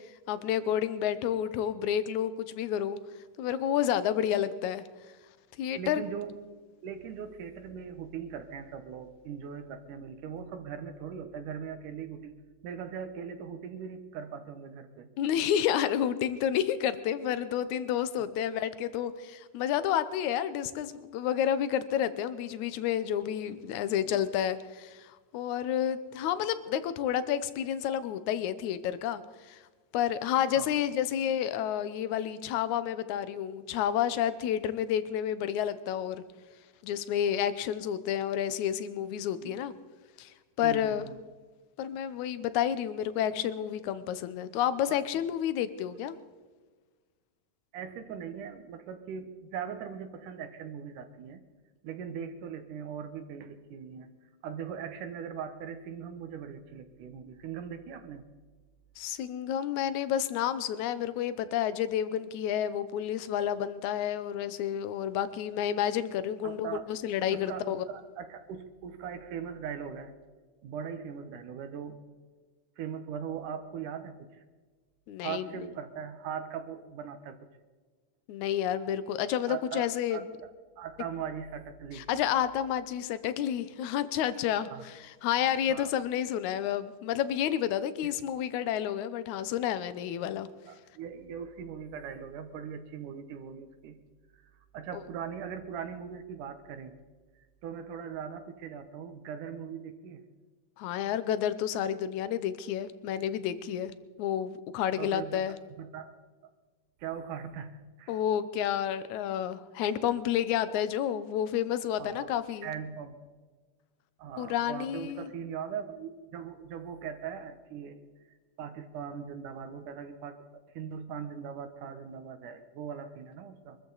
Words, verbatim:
अपने अकॉर्डिंग बैठो उठो ब्रेक लो कुछ भी करो, तो मेरे को वो ज़्यादा बढ़िया लगता है थिएटर। लेकिन जो लेकिन जो थिएटर में हुटिंग करते हैं सब लोग इंजॉय करते हैं मिलके, वो सब घर में थोड़ी होता है, घर में अकेले ही हुटिंग, मेरे ख्याल से अकेले तो हुटिंग भी नहीं कर पाते होंगे घर पे। नहीं यार हुटिंग तो नहीं करते, पर दो तीन दोस्त होते हैं बैठ के तो मज़ा तो आती है यार, डिस्कस वगैरह भी करते रहते हैं हम बीच बीच में जो भी ऐसे चलता है। और हाँ मतलब देखो थोड़ा तो एक्सपीरियंस अलग होता ही है थिएटर का। पर हाँ जैसे हाँ जैसे ये अ, ये वाली छावा मैं बता रही हूँ, छावा शायद थिएटर में देखने में बढ़िया लगता है, और जिसमें एक्शंस होते हैं और ऐसी ऐसी मूवीज़ होती है ना। पर हम्म। पर मैं वही बता ही रही हूँ मेरे को एक्शन मूवी कम पसंद है, तो आप बस एक्शन मूवी देखते हो क्या? ऐसे तो नहीं है, मतलब कि ज्यादातर मुझे पसंद एक्शन मूवीज आती हैं, लेकिन देख तो लेते हैं और भी कई देखी हुई हैं। अब देखो एक्शन में अगर बात करें, सिंघम मुझे बड़ी अच्छी लगती है मूवी। सिंघम देखी है आपने? सिंघम मैंने बस नाम सुना है, मेरे को ये पता है अजय देवगन की है, वो पुलिस वाला बनता है और ऐसे, और बाकी मैं इमेजिन कर रही हूँ गुंडों उसका गुंडों से लड़ाई उसका करता होगा। उसका अच्छा उस उसका एक फेमस डायलॉग है, बड़ा ही फेमस डायलॉग है जो फेमस हुआ था, वो आपको याद है कुछ? नहीं हाथ से वो नहीं करता है, हाथ का वो बनाता है कुछ। नहीं यार मेरे को, अच्छा मतलब कुछ आता ऐसे। आता आता मारी सटक ली। अच्छा आता माची सटकली अच्छा अच्छा। हाँ हाँ यार ये तो हाँ। सबने ही सुना है, मैं- मतलब ये नहीं पता था कि इस मूवी का डायलॉग है, बट हाँ सुना है मैंने ये वाला। ये ये उसी मूवी का डायलॉग है, बड़ी अच्छी मूवी थी वो भी उसकी। अच्छा, ओ, पुरानी अगर पुरानी मूवीज की बात करें तो मैं थोड़ा ज्यादा पीछे जाता हूँ। गदर मूवी देखी है? हाँ यार गदर तो सारी दुनिया ने देखी है, मैंने भी देखी है। वो उखाड़ के तो फिर लाता बता है, बता क्या उखाड़ता है? वो क्या हैंडपंप लेके आता है जो, वो फेमस हुआ था ना हाँ, काफी। Hand pump. हाँ, वहां पुरानी। पे उसका सीन याद है, जब वो- जब वो कहता है कि पाकिस्तान जिंदाबाद, वो कहता है कि पाकि- हिंदुस्तान जिंदाबाद था जिंदाबाद है, वो वाला सीन है ना उसका।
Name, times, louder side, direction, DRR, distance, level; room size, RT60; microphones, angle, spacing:
voice 1, 0.3-3.0 3.4-4.8 5.6-6.0 15.2-29.6 29.9-36.2 36.8-39.7 40.2-40.3 40.6-41.1 41.8-46.2 59.0-67.8 75.1-75.5 78.3-80.2 81.9-90.5 100.8-103.9 104.2-105.6 108.1-112.7 114.4-115.3, left 10 dB, 75° left, 13 dB, 2.1 m, -30 dB
voice 2, 5.8-6.4 6.8-12.3 12.6-15.1 18.2-18.3 24.1-24.3 30.5-30.7 39.4-39.6 40.6-41.2 44.9-45.2 47.7-51.4 51.8-54.1 54.4-58.2 66.4-66.8 67.3-70.1 70.6-72.0 72.8-74.4 75.2-77.4 79.5-80.5 80.8-82.1 84.7-84.9 85.7-85.9 88.0-88.1 90.7-94.0 94.3-97.0 97.6-100.2 105.0-106.1 107.0-108.2 112.0-113.2 114.2-118.0 118.6-123.8, right 7 dB, 80° right, 8 dB, 2.6 m, -40 dB
24.0 x 14.0 x 4.0 m, 1.4 s
omnidirectional pair, 3.6 m